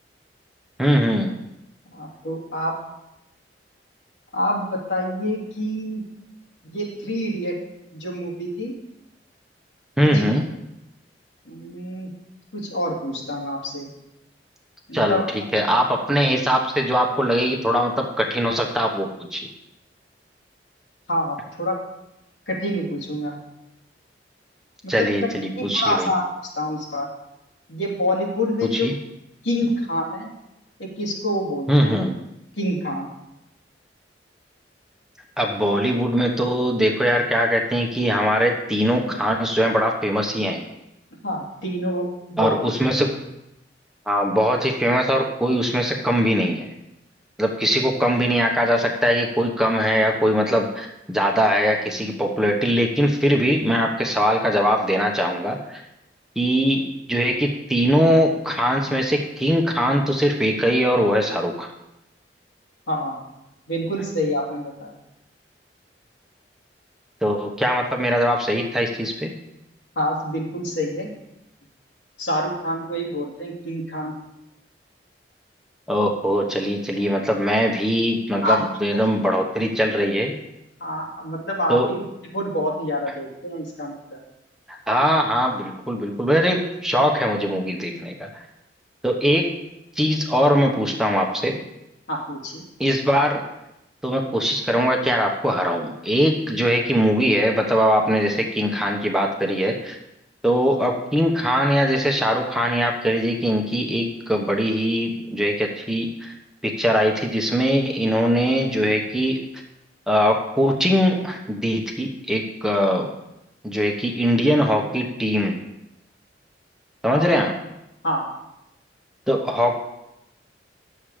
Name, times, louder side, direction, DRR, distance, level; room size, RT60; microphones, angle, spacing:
voice 1, 0.8-1.4 10.0-10.4 14.9-19.5 24.9-26.1 28.6-28.9 31.7-32.1 35.4-40.6 42.4-43.2 44.1-46.7 47.4-55.8 56.4-61.7 67.2-69.3 75.9-80.3 81.7-81.9 84.9-88.3 89.0-89.6 90.0-91.6 92.8-93.4 94.0-100.0 100.4-106.3 106.6-109.4 110.1-113.1 113.6-115.6 117.0-117.5 119.3-119.7, equal, 5° right, 1 dB, 1.0 m, -21 dB
voice 2, 1.9-2.8 4.3-6.0 6.6-7.6 7.9-8.8 10.0-10.3 11.4-12.1 12.5-13.9 14.9-15.3 21.1-21.8 22.5-23.4 24.8-25.1 25.6-26.2 26.6-27.1 27.7-28.9 29.4-30.3 30.8-32.0 32.6-33.1 41.2-42.6 62.9-63.2 63.7-64.9 69.9-71.1 72.2-74.1 78.4-78.6 80.8-82.0 82.3-84.2 92.1-92.6 117.1-117.3 118.0-118.3, left 1 dB, 90° left, -3 dB, 3.0 m, -26 dB
11.0 x 7.4 x 5.0 m, 0.87 s
head